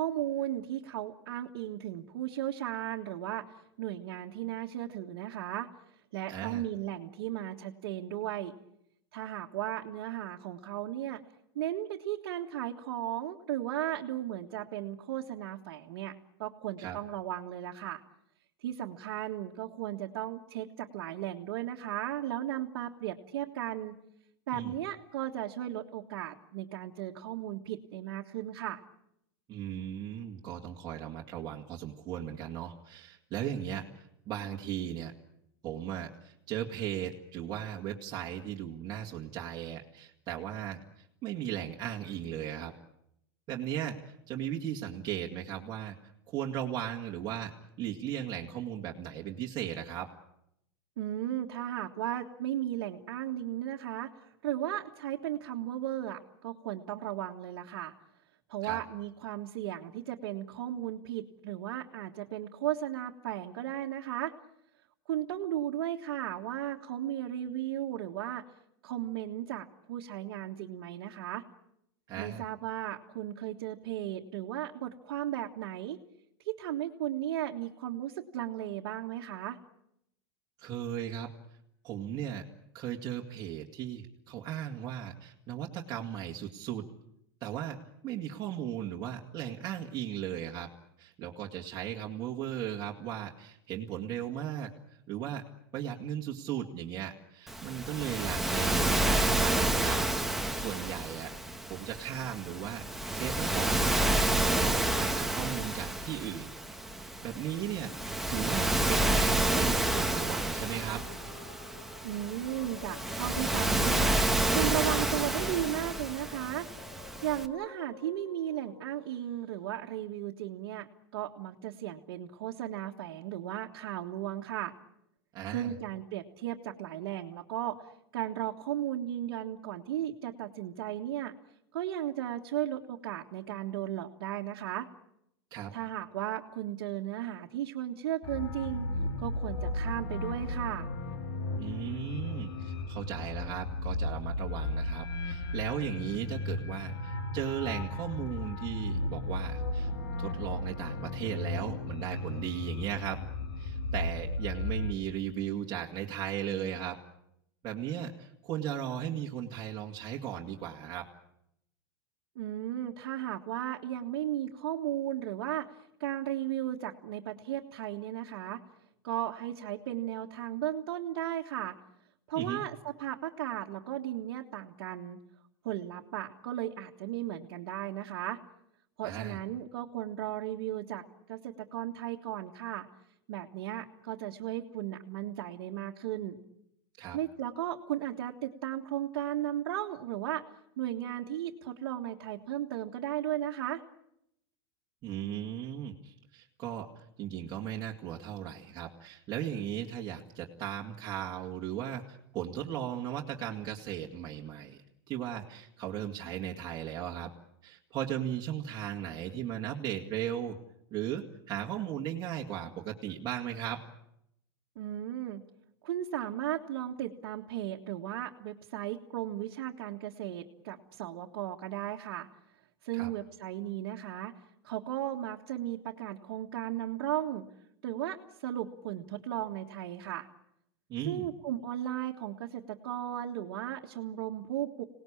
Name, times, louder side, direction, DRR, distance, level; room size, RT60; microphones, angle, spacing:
voice 1, 0.0-3.4 3.8-5.7 6.1-8.5 9.1-11.2 11.5-16.1 16.4-18.0 18.6-24.0 24.5-28.8 51.0-57.9 58.5-64.3 65.1-68.4 68.8-71.4 72.2-76.0 76.4-79.6 112.0-116.7 117.2-120.9 121.1-124.7 125.5-127.8 128.1-131.3 131.7-134.9 135.7-138.9 139.2-140.9 162.3-165.7 166.0-168.6 169.0-171.8 172.3-175.2 175.6-178.4 179.0-181.0 181.3-182.9 183.3-186.4 187.1-190.4 190.8-193.8 214.7-215.4 215.8-222.3 222.8-224.3 224.6-227.4 227.8-228.2 228.4-230.3 231.0-234.8, right 12 dB, 70° right, -1 dB, 1.6 m, -35 dB
voice 2, 6.3-6.6 16.8-17.0 24.5-24.7 29.5-35.1 35.6-42.7 43.5-46.0 46.3-47.5 47.8-50.1 58.6-58.8 72.1-72.4 80.6-81.3 81.8-82.5 82.7-86.9 87.4-90.7 91.0-95.5 95.7-100.0 100.6-101.3 101.7-102.8 103.1-104.1 104.4-106.5 106.9-111.0 125.3-125.7 135.5-135.7 141.6-149.9 150.2-153.2 153.6-157.0 157.6-161.1 172.4-172.6 179.0-179.4 187.0-187.2 195.0-204.8 205.1-207.3 207.6-210.6 210.9-213.8 222.9-223.1 230.9-231.3, right 10 dB, 35° right, -2 dB, 2.2 m, -37 dB
Waves surf, 97.5-117.5, right 1 dB, ahead, 1.2 m, -30 dB
sound 1, 109.3-119.7, left 6 dB, 60° left, 7.3 m, -51 dB
sound 2, 138.2-154.9, left 2 dB, 80° left, 2.7 m, -35 dB
26.0 x 19.0 x 8.7 m, 0.77 s
supercardioid pair, 140°, 13 cm